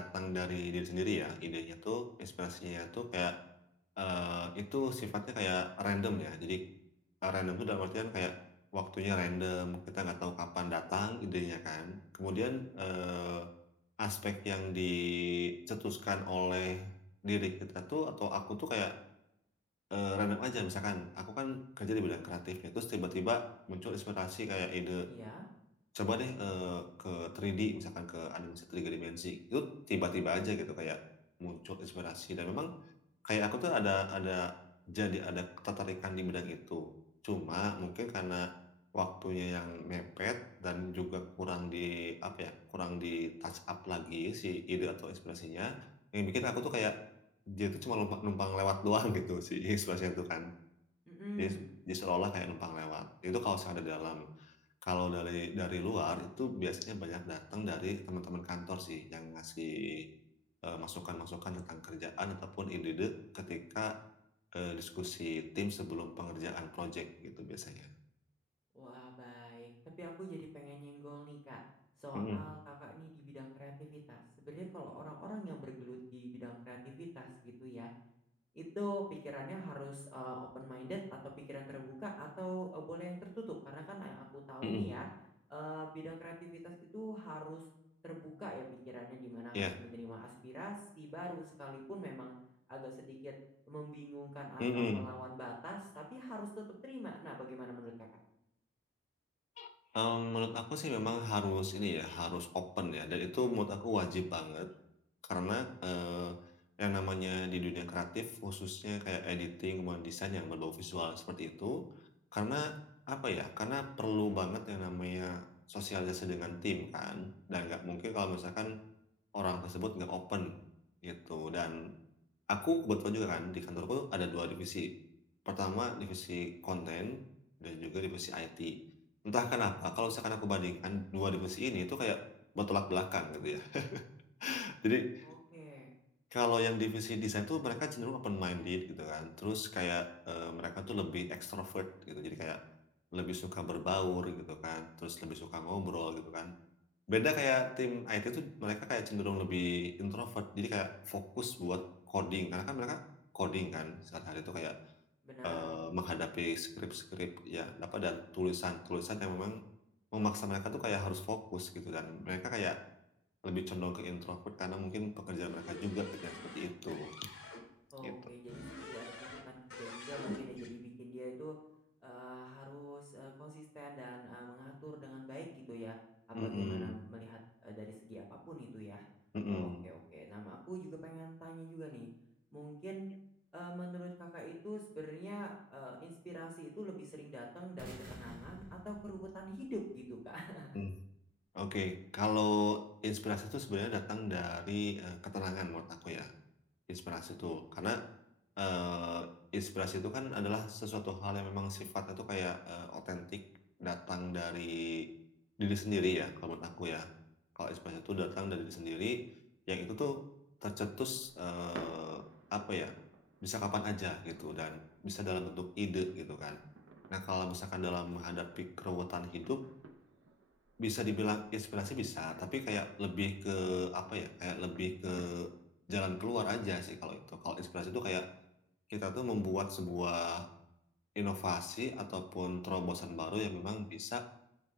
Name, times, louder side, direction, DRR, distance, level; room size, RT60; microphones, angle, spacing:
voice 1, 0.0-3.4 4.0-6.6 7.2-8.3 8.7-13.5 14.0-16.9 17.2-18.9 19.9-25.1 25.9-31.0 31.4-32.7 33.2-34.5 34.9-36.9 37.2-38.5 38.9-45.8 46.1-47.0 47.5-50.5 51.4-51.6 51.9-54.5 54.8-60.1 60.6-64.0 64.5-67.9 72.1-72.4 84.6-84.9 89.5-89.7 94.6-95.0 99.6-104.7 105.3-106.4 106.8-111.8 112.3-112.8 113.1-118.8 119.3-120.6 121.0-121.9 122.5-124.9 125.5-127.2 127.6-128.8 129.2-132.2 132.6-134.0 134.4-135.3 136.3-142.6 143.1-146.5 147.1-153.0 153.3-154.7 155.4-159.6 160.1-162.8 163.4-167.1 168.0-168.1 176.3-177.0 179.3-179.9 190.7-190.9 191.5-196.3 196.9-198.0 198.6-203.4 203.8-205.1 205.6-207.1 207.6-209.2 209.7-210.2 210.6-212.2 212.5-212.9 213.4-216.6 217.1-219.6 220.8-225.5 225.9-228.3 228.9-230.5 231.2-234.2, left 4 dB, 40° left, 8 dB, 0.3 m, -37 dB
voice 2, 25.0-25.5 51.1-51.7 68.7-69.7 70.0-71.6 72.0-77.9 78.5-85.1 85.5-87.7 88.0-92.3 92.7-93.4 93.7-98.1 135.2-135.9 155.2-155.7 167.9-171.6 172.0-176.0 176.3-179.0 179.5-182.1 182.5-183.1 183.5-190.8, equal, ahead, -2 dB, 0.6 m, -46 dB
sound 1, 165.5-167.6 168.5-169.4 169.7-170.7, left 2 dB, 80° left, 0.7 m, -47 dB
sound 2, 187.8-189.9, equal, 50° right, 0.9 m, -51 dB
sound 3, 210.6-225.6, right 4 dB, 85° right, 0.5 m, -57 dB
5.7 x 2.1 x 3.3 m, 0.77 s
head